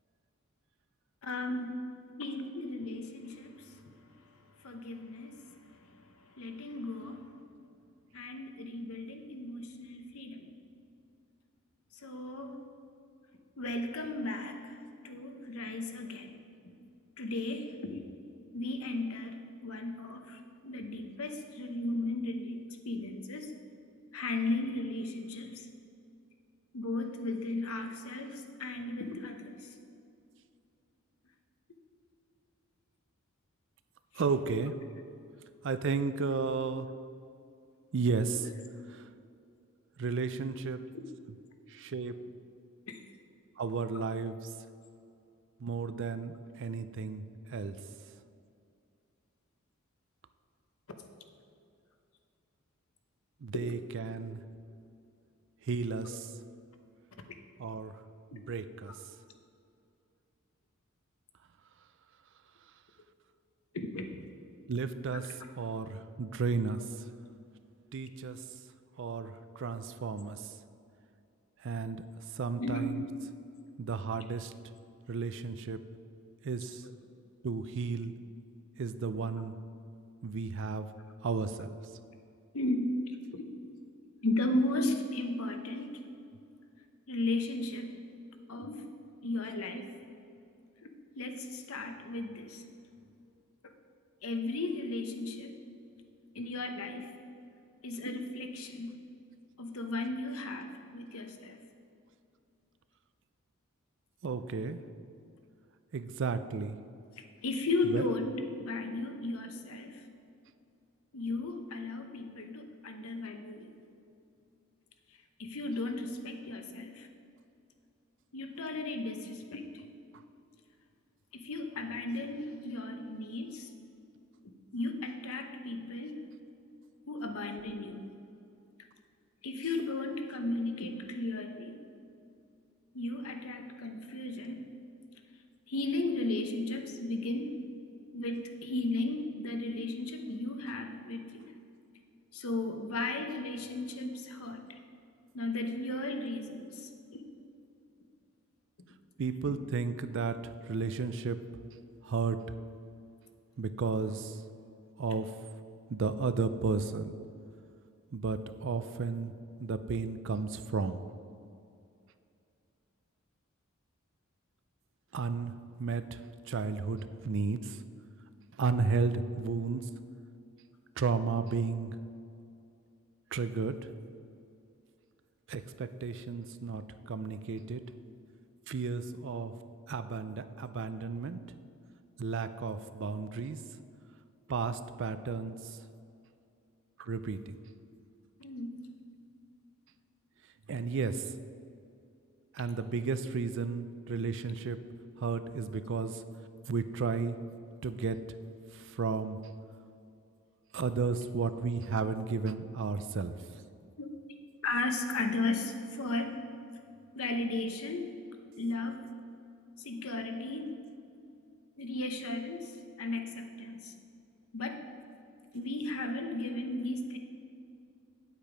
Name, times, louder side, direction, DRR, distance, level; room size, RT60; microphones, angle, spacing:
voice 1, 1.2-1.8 2.2-3.8 4.6-5.8 6.3-7.3 8.1-10.5 12.0-12.6 13.6-14.8 15.0-16.4 16.6-16.7 17.2-18.0 18.5-22.6 22.9-23.6 24.1-25.7 26.7-29.7 40.9-41.0 42.9-43.0 56.0-56.2 58.3-58.4 63.7-64.3 65.1-65.2 72.6-73.1 82.5-82.9 83.3-83.4 84.2-86.0 87.1-87.9 88.5-88.8 89.2-89.9 90.8-90.9 91.2-92.6 94.2-95.5 96.3-97.1 97.8-99.0 99.6-101.6 107.4-110.0 111.1-113.8 115.4-117.1 118.3-119.8 121.3-123.7 124.7-126.3 127.1-128.1 129.4-131.8 132.9-134.7 135.7-137.6 138.1-141.5 142.3-144.8 145.3-147.2 188.4-188.8 204.0-204.1 204.6-206.3 207.1-208.1 208.6-209.0 209.8-210.8 211.8-213.9 214.5-214.8 215.5-217.2, left 2 dB, 85° left, 6 dB, 0.9 m, -35 dB
voice 2, 34.2-34.8 35.6-36.9 37.9-38.5 38.9-39.0 40.0-40.8 41.7-42.2 43.6-44.5 45.6-47.2 47.5-47.8 53.4-54.4 55.7-56.3 57.6-57.9 58.3-58.9 64.7-65.3 65.6-66.8 67.9-68.4 69.0-70.5 71.6-72.0 72.3-73.0 73.8-74.5 75.1-75.8 76.4-76.8 77.4-78.1 78.8-79.6 80.2-80.9 81.2-81.8 104.2-104.8 105.9-106.8 107.8-108.0 149.2-151.4 152.0-152.4 153.6-154.4 155.0-155.3 155.9-157.1 158.1-159.3 159.6-161.0 165.1-165.5 165.8-166.2 166.5-167.8 168.6-169.8 171.0-172.0 173.3-173.8 175.5-177.8 178.7-179.5 179.9-181.4 182.2-183.6 184.5-185.8 187.0-187.6 190.7-191.3 192.5-194.8 195.2-196.2 196.7-197.4 197.8-198.2 198.7-199.4 200.7-203.3, right 4 dB, 60° right, 12 dB, 0.4 m, -33 dB
8.9 x 8.1 x 5.0 m, 2.5 s
head